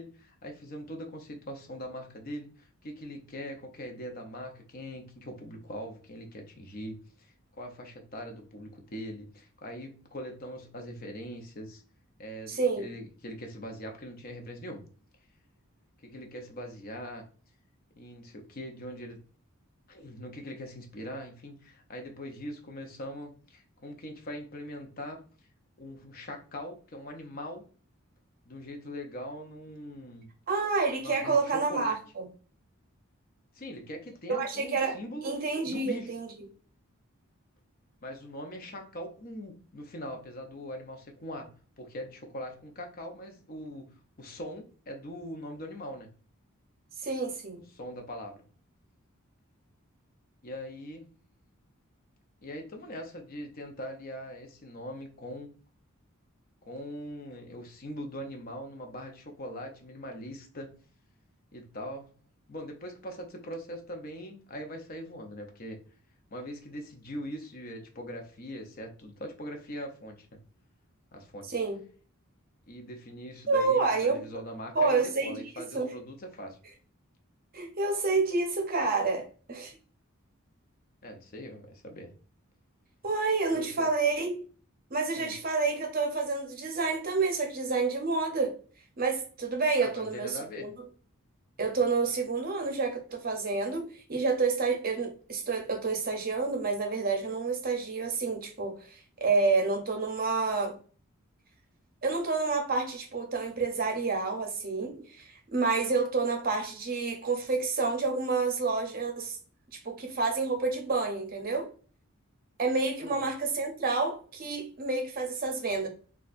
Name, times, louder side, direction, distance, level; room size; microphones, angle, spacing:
voice 1, 0.0-7.3 7.5-11.8 12.2-14.8 16.0-17.2 18.0-19.2 19.9-25.2 25.8-27.6 28.4-30.3 31.0-32.0 33.5-35.4 35.7-36.1 38.0-41.5 41.8-43.9 44.2-46.1 47.7-48.4 50.4-51.0 52.4-55.5 56.7-60.7 61.5-62.1 62.5-65.8 66.3-70.4 71.1-71.5 72.7-76.6 81.0-82.1 83.5-83.9 85.2-85.3 89.8-90.7 113.0-113.2, equal, 45° left, 0.6 m, -41 dB
voice 2, 12.5-12.9 30.5-32.3 34.3-35.0 35.2-36.3 47.0-47.6 71.5-71.8 73.5-74.2 74.7-75.4 75.7-75.9 77.5-79.7 83.0-84.4 84.9-88.6 89.0-90.7 91.6-100.8 102.0-109.4 109.7-111.7 112.6-115.9, right 4 dB, 45° right, 0.7 m, -29 dB
4.1 x 2.3 x 2.4 m
head